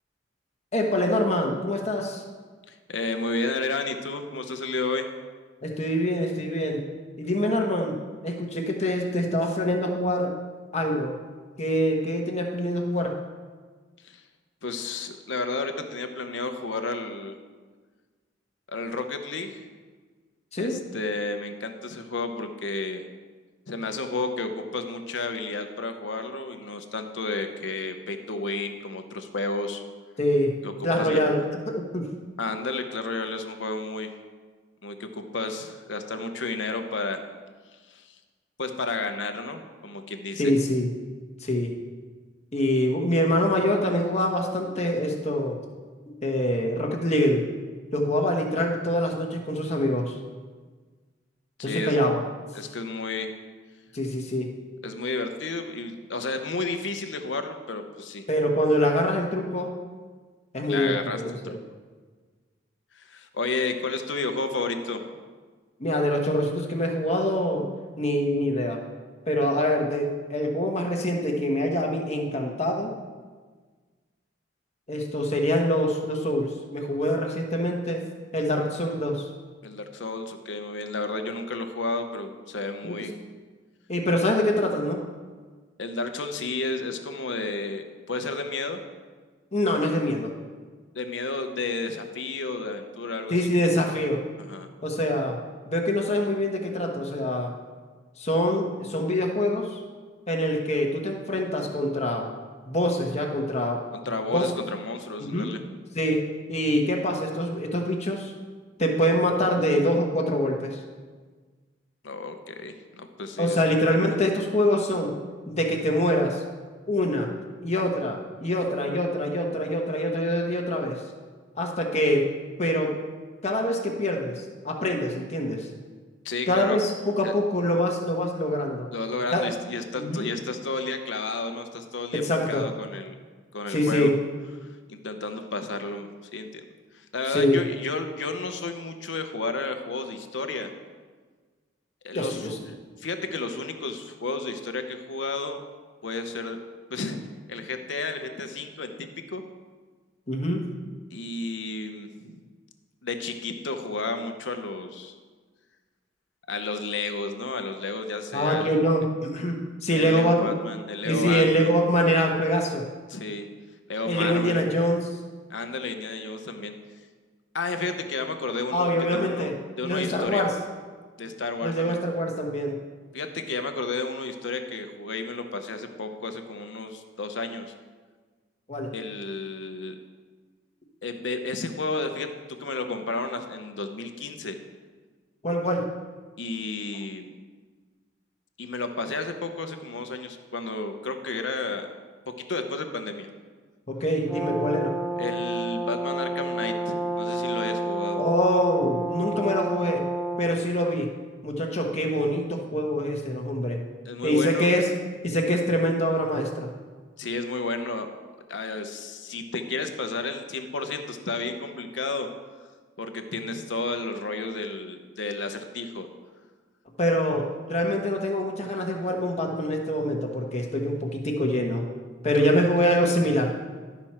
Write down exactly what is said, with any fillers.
Épale, Norman, ¿cómo estás? Eh, muy bien, Adrián, ¿y tú? ¿Cómo estás el día de hoy? Estoy bien, estoy bien. Y dime, Norman, escuché que te, te estabas planeando jugar algo. ¿Qué, qué tenías planeado jugar? Pues la verdad ahorita tenía planeado jugar al, al Rocket League. ¿Sí? Este, me encanta ese juego porque se me hace un juego que ocupas mucha habilidad para jugarlo y no es tanto de que pay to win como otros juegos que Sí, Clash ocupas. Royale. Ándale, Clash Royale es un juego muy, muy que ocupas gastar mucho dinero para, pues para ganar, ¿no? Como quien Sí, dice. sí, sí. Y mi hermano mayor también jugaba bastante esto, eh, Rocket League. Lo jugaba literal todas las noches con sus amigos. No Sí, se es, callaba. es que es muy, Sí, sí, sí. es muy divertido y, o sea, es muy difícil de jugarlo, pero pues sí, Pero cuando le agarras el truco, es le muy divertido, agarraste el truco. sí. Oye, ¿y cuál es tu videojuego favorito? Mira, de los chorrocitos que me he jugado, ni, ni idea. Pero a ver, de- el juego más reciente que me haya a mí encantado, estos serían los, los Souls. Me jugué recientemente el Dark Souls dos. El Dark Souls, ok, muy bien. La verdad yo nunca lo he jugado, pero se ve muy... Y, pero ¿sabes de qué trata, no? El Dark Souls sí es, es como de... Puede ser de miedo, No, no es de miedo. de miedo, de desafío, de aventura, algo Sí, sí, así. desafío. Ajá. O sea, veo que no sabes muy bien de qué trata. O sea, son, son videojuegos en el que tú te enfrentas contra voces, ya contra Contra voces, contra voces. monstruos, ándale. Ujú. Sí, ¿y qué pasa? Estos, estos bichos te pueden matar de dos o cuatro golpes. Ok, no, pues sí. O sea, literalmente estos juegos son de que te mueras una y otra y otra y otra y otra y otra y otra y otra, y otra vez. Hasta que, pero cada vez que pierdes, aprendes, ¿entiendes? Sí, Cada claro. vez poco a Eh, poco lo vas, lo vas logrando. Lo vas logrando y, y Ca- estás, to- y Ujú. estás todo el día clavado, ¿no? Estás todo el día picado con Exacto. el, con el Sí, juego, sí, intentando pasarlo, sí, entiendo. La verdad, yo, sí. yo, yo no soy mucho de jugar a juegos de historia. Eh, Yo sí, yo Los, sí. Fíjate que los únicos juegos de historia que he jugado puede ser, pues, el G T A, el G T A cinco, el típico. Ujú. Y de chiquito jugaba mucho a los, a los Legos, ¿no? A los Legos, ya sea Ah, ¿quién el, no? Sí, el Lego Lego Batman, Bat- el y Lego sí, el Lego Batman, Batman era un juegazo. sí, Lego El Lego Indiana Marvel, Jones. ándale, Indiana Jones también. Ah, y fíjate que ya me acordé de Ah, uno, y que tam- obviamente, de uno los de de Star historia, Wars. de Star Los Wars de también. Star Wars también. Fíjate que ya me acordé de uno de historia que jugué y me lo pasé hace poco, hace como unos dos años. ¿Cuál? El, e- e- ese juego, de, fíjate tú que me lo compraron as- en dos mil quince ¿Cuál, cuál? y, y me lo pasé hace poco, hace como dos años, cuando creo que era poquito después de pandemia. Ok, dime cuál era. El Batman Arkham Knight, no sé si lo hayas jugado. Oh, nunca me lo jugué, pero sí lo vi. Muchacho, qué bonito juego es este, ¿no, hombre? Es muy Y sé bueno, que es, y sé que es tremenda obra maestra. sí, es muy bueno. Ah, si te quieres pasar el cien por ciento está bien complicado porque tienes todos los rollos del, del acertijo. Pero realmente no tengo muchas ganas de jugarme un Batman en este momento porque estoy un poquitico lleno. Pero ya me jugué algo similar.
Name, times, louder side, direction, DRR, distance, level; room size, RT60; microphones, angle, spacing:
voice 1, 0.7-2.2 5.6-6.9 7.2-8.0 8.2-10.4 10.7-11.1 11.6-13.2 20.5-20.8 30.2-30.6 30.8-31.4 31.7-32.1 40.4-40.9 41.4-41.7 42.5-45.6 46.2-47.5 47.9-50.2 51.6-52.2 53.9-54.5 58.3-59.8 60.5-61.5 65.8-67.7 68.0-68.8 69.3-72.9 74.9-78.1 78.3-79.2 82.8-83.0 83.9-85.0 89.5-90.3 93.3-94.2 94.8-95.4 95.7-97.5 98.2-99.8 100.3-102.3 102.7-103.8 104.3-104.5 105.2-105.5 105.9-108.3 108.8-110.8 113.4-115.2 115.5-116.4 116.9-117.3 117.6-121.0 121.6-122.3 122.6-123.0 123.4-125.7 126.5-128.9 129.3-129.4 130.0-130.3 132.1-132.6 133.7-134.1 137.3-137.6 142.1-142.6 150.3-150.7 158.3-160.5 161.0-162.8 164.1-165.1 168.7-169.5 169.8-170.5 171.6-172.7 178.7-178.9 185.4-185.9 193.9-194.9 198.2-200.1 200.4-201.1 201.4-203.8 204.2-204.8 205.2-206.7 217.0-221.8 222.2-223.5, equal, 35° left, 2 dB, 1.2 m, -25 dB
voice 2, 2.7-5.1 14.0-14.2 14.6-17.4 18.7-19.7 20.6-23.1 23.7-29.8 30.6-31.2 32.4-34.1 34.8-37.2 37.9-38.1 38.6-40.5 51.6-52.0 52.5-53.3 54.8-58.2 60.6-61.6 62.9-65.0 79.6-83.1 85.8-88.8 90.9-93.5 94.5-94.7 103.9-105.6 112.0-113.6 126.2-126.8 127.2-127.3 128.9-133.2 133.5-134.1 134.6-136.6 136.9-140.7 142.0-145.6 146.0-146.6 146.9-147.2 147.5-149.4 151.1-152.4 153.0-155.1 156.5-158.8 160.0-162.0 163.1-163.5 163.9-164.6 165.5-166.7 167.5-169.5 169.8-170.4 171.2-171.9 173.1-177.7 178.9-180.0 181.0-184.6 186.4-187.3 188.6-191.9 192.4-193.3 195.2-198.2 204.1-204.7 207.2-208.1 208.5-212.3 213.0-216.1 222.4-222.5, left 3 dB, 75° left, 7 dB, 0.8 m, -32 dB
Brass instrument, 194.3-200.5, right 2 dB, 5° right, 0.4 m, -30 dB
11.5 x 6.0 x 4.4 m, 1.4 s
head